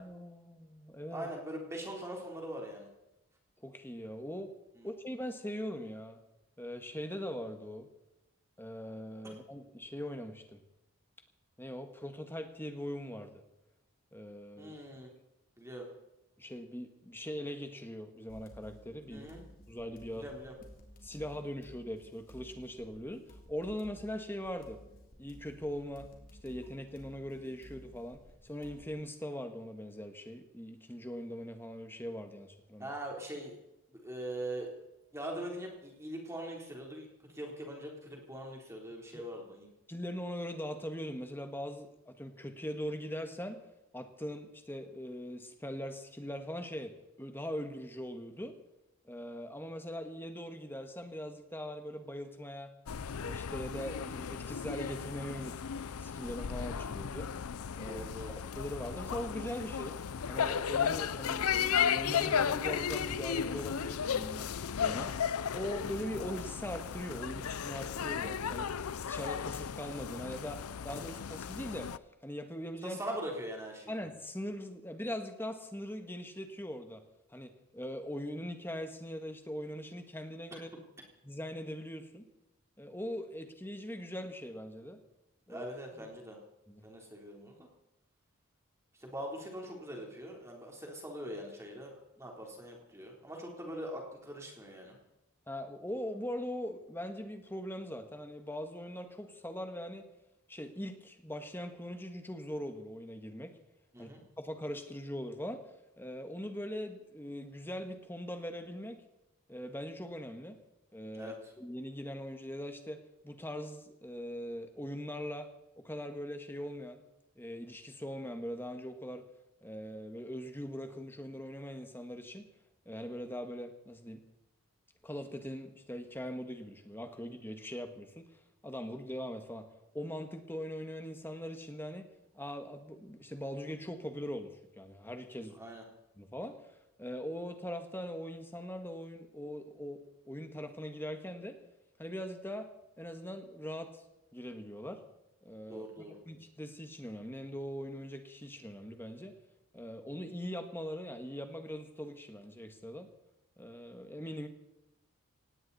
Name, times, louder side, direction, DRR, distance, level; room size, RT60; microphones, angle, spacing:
voice 1, 0.0-1.3 3.6-4.5 4.8-6.2 6.6-7.9 8.6-10.6 11.6-13.4 14.1-14.7 16.4-19.3 19.7-20.3 21.0-24.8 25.2-26.1 26.4-32.9 39.1-39.2 39.9-43.6 43.9-48.6 49.0-52.7 53.2-55.6 56.0-57.3 57.7-58.0 58.5-60.0 60.3-64.5 64.8-65.1 65.5-71.9 72.2-73.0 73.9-77.0 77.3-80.7 81.2-82.3 82.8-85.0 85.5-85.7 86.0-86.1 86.7-86.8 95.5-100.0 100.5-103.6 104.0-104.1 104.4-105.6 106.0-109.0 109.5-110.6 110.9-115.5 115.8-117.0 117.3-119.2 119.6-122.5 122.8-124.2 125.0-128.2 128.6-129.7 129.9-132.1 132.3-135.6 136.2-141.6 142.0-142.7 143.0-144.0 144.3-145.0 145.4-145.9 146.2-149.3 149.7-153.1 153.6-154.5, equal, 10° left, 6 dB, 1.5 m, -41 dB
voice 2, 1.1-2.9 4.8-4.9 14.6-15.1 15.6-15.9 19.1-19.4 20.2-20.5 32.8-33.6 33.9-34.7 35.1-37.1 37.3-39.7 57.9-58.4 65.0-65.3 72.8-73.9 80.5-80.6 85.5-86.4 86.8-87.6 89.0-95.0 103.9-104.2 111.1-111.3 135.6-135.8 145.7-146.2, right 1 dB, 10° right, 0 dB, 3.7 m, -42 dB
sound 1, 18.3-29.0, equal, 40° left, 3.1 m, -55 dB
sound 2, 52.9-72.0, left 7 dB, 80° left, 0.5 m, -35 dB
18.5 x 17.0 x 4.3 m, 0.94 s
head